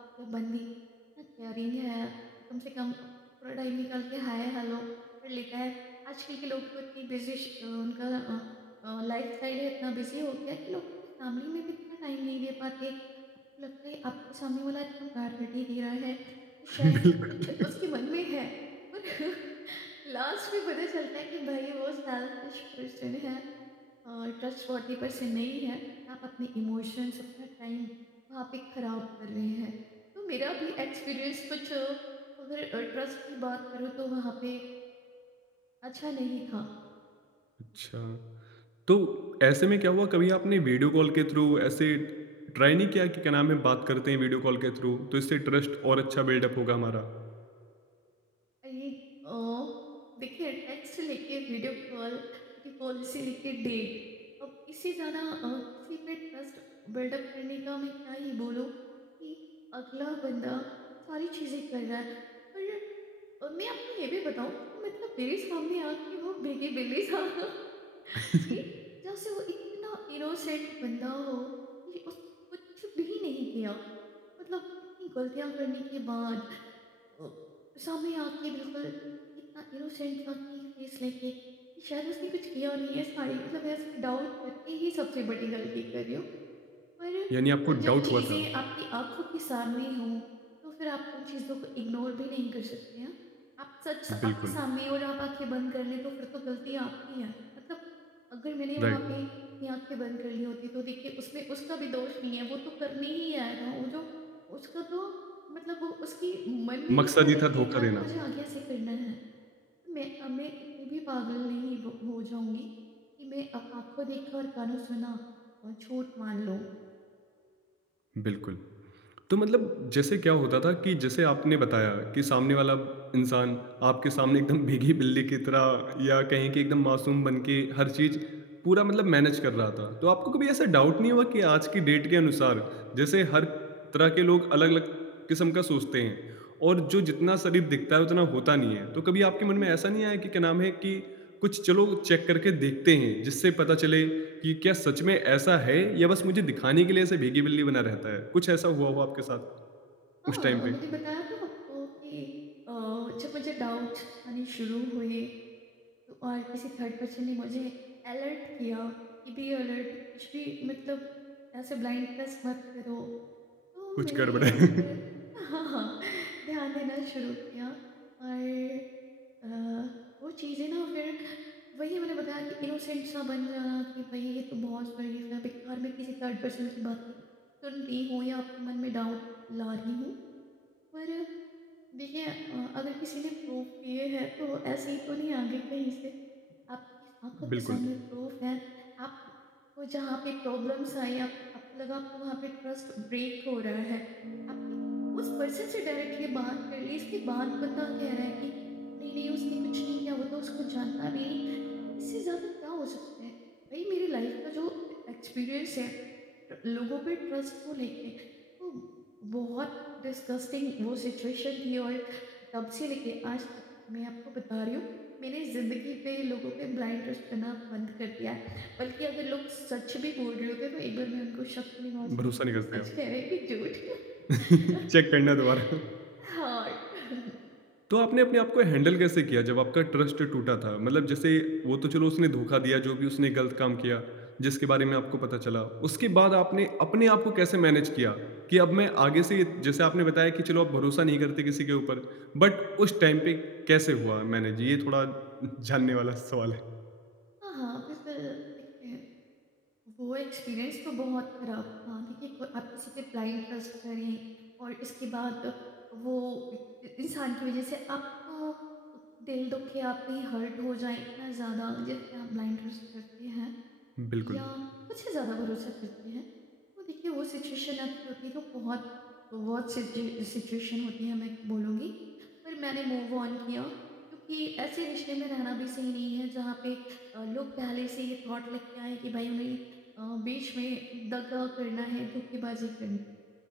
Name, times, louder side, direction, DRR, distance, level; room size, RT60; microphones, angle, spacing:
voice 1, 0.2-0.7 1.2-2.1 2.5-2.9 3.4-4.8 5.2-5.7 6.0-8.4 8.8-10.8 11.2-13.0 13.6-16.3 16.6-16.9 17.4-18.5 18.9-19.4 19.6-23.4 24.0-25.8 26.1-27.9 28.3-29.8 30.1-32.0 32.4-34.6 35.8-36.7 48.6-48.9 49.2-49.7 50.2-53.9 54.4-55.6 55.9-56.5 56.8-58.7 59.2-59.4 59.7-60.6 61.1-62.2 62.5-62.8 63.4-67.5 68.0-68.6 69.0-69.4 69.7-71.5 71.9-72.1 72.8-73.8 74.4-74.6 75.0-76.6 77.1-77.3 77.7-78.9 79.5-81.3 81.8-86.2 87.0-87.3 87.6-90.2 90.6-93.1 93.6-97.3 97.7-97.8 98.3-99.2 99.6-104.0 104.5-105.1 105.5-109.2 109.8-110.5 110.8-112.7 113.2-115.2 115.6-116.7 139.5-139.7 150.2-152.3 152.7-155.3 156.2-157.7 158.0-158.9 159.2-159.9 160.1-161.0 161.5-163.1 163.7-164.9 165.3-167.8 168.2-168.8 169.4-169.9 170.2-171.4 171.7-177.0 177.6-179.2 179.5-180.1 180.9-181.3 181.9-186.1 186.7-187.3 187.6-188.6 189.0-189.1 189.8-191.3 191.7-194.1 194.5-194.6 195.1-198.5 199.0-201.6 202.0-203.3 203.7-204.7 205.1-205.9 206.5-208.3 208.6-208.8 209.2-209.7 210.0-212.2 212.5-213.4 213.9-214.8 215.2-224.0 224.4-224.8 225.4-225.6 226.2-227.3 247.4-248.4 248.8-249.0 249.9-254.2 254.6-255.5 255.9-256.4 256.8-258.0 258.3-258.5 259.2-263.5 264.2-264.6 264.9-266.2 266.8-268.8 269.3-271.9 272.2-273.7 274.3-279.6 280.0-283.0, equal, 15° right, 1 dB, 1.5 m, -36 dB
voice 2, 16.7-17.7 37.8-38.2 38.9-39.1 39.4-42.0 42.5-47.1 68.1-68.4 87.3-88.4 94.2-94.5 98.8-99.0 106.9-108.0 118.2-118.6 119.3-128.2 128.6-132.6 132.9-133.5 133.9-134.9 135.3-136.2 136.6-141.0 141.4-144.1 144.4-149.4 150.3-150.8 164.0-164.9 187.4-187.8 222.0-222.9 224.3-225.8 227.9-234.1 234.4-238.2 238.5-242.0 242.3-243.4 243.7-245.1 245.4-246.6 264.0-264.4, right 3 dB, 55° right, 14 dB, 0.9 m, -25 dB
sound 1, 194.2-202.2, left 2 dB, 75° right, 1.7 m, -37 dB
27.0 x 14.5 x 7.7 m, 2.4 s
head